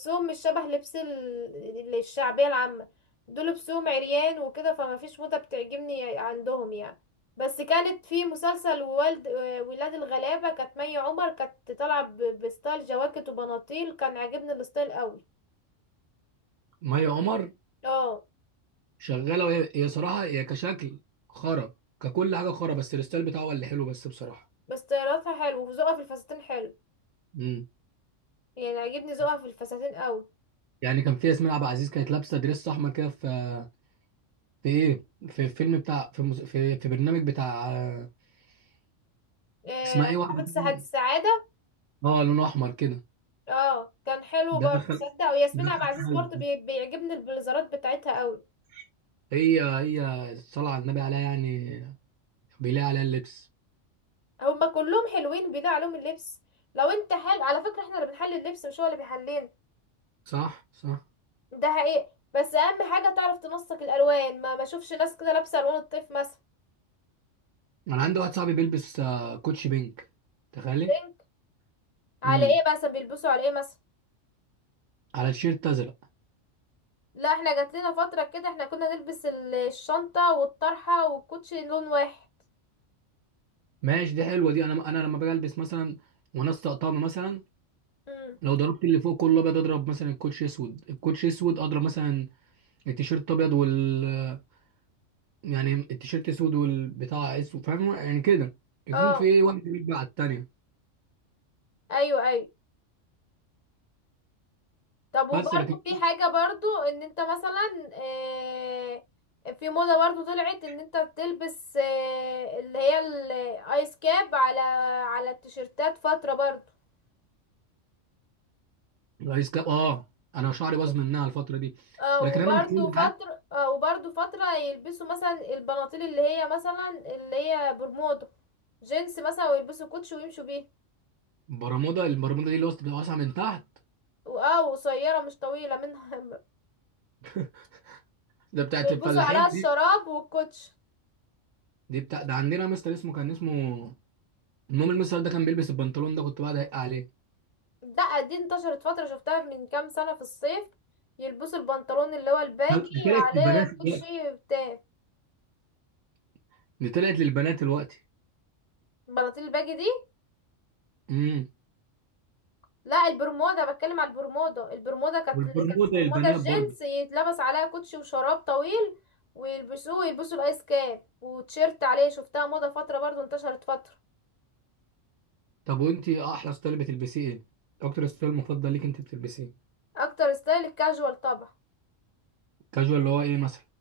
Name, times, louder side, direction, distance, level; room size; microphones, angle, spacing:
voice 1, 0.0-2.9 3.3-6.9 7.4-15.2 17.8-18.2 24.7-26.7 28.6-30.2 39.6-41.4 43.5-48.4 54.4-56.2 56.7-59.5 61.5-62.1 62.3-66.3 70.9-71.1 72.2-73.7 77.1-82.2 88.1-88.4 98.9-99.2 101.9-102.5 105.1-109.0 109.4-116.6 122.0-128.3 128.8-130.6 134.3-136.4 138.8-140.7 147.8-150.6 151.2-153.6 154.0-154.8 159.1-160.0 162.8-165.6 165.9-168.9 169.4-173.8 179.9-181.5, left 3 dB, 40° left, 0.6 m, -28 dB
voice 2, 16.8-17.5 19.0-21.0 21.3-21.7 22.0-24.4 27.3-27.6 30.8-33.7 34.6-38.1 39.8-40.8 42.0-43.0 44.5-45.0 45.5-46.3 48.7-48.8 49.3-51.9 52.6-53.5 60.3-61.0 67.9-69.9 70.5-70.9 72.2-72.5 75.1-75.9 83.8-86.0 86.3-87.4 88.4-92.3 92.9-94.4 95.4-98.5 98.9-100.5 105.3-105.8 119.2-120.0 120.3-121.7 122.2-123.1 131.5-133.6 137.2-138.0 138.5-139.6 141.9-143.9 144.7-147.0 152.7-154.0 156.8-158.0 161.1-161.5 165.3-166.6 175.7-177.4 177.8-179.5 182.7-183.6, right 8 dB, 90° right, 1.2 m, -27 dB
4.1 x 2.5 x 3.8 m
omnidirectional pair, 1.3 m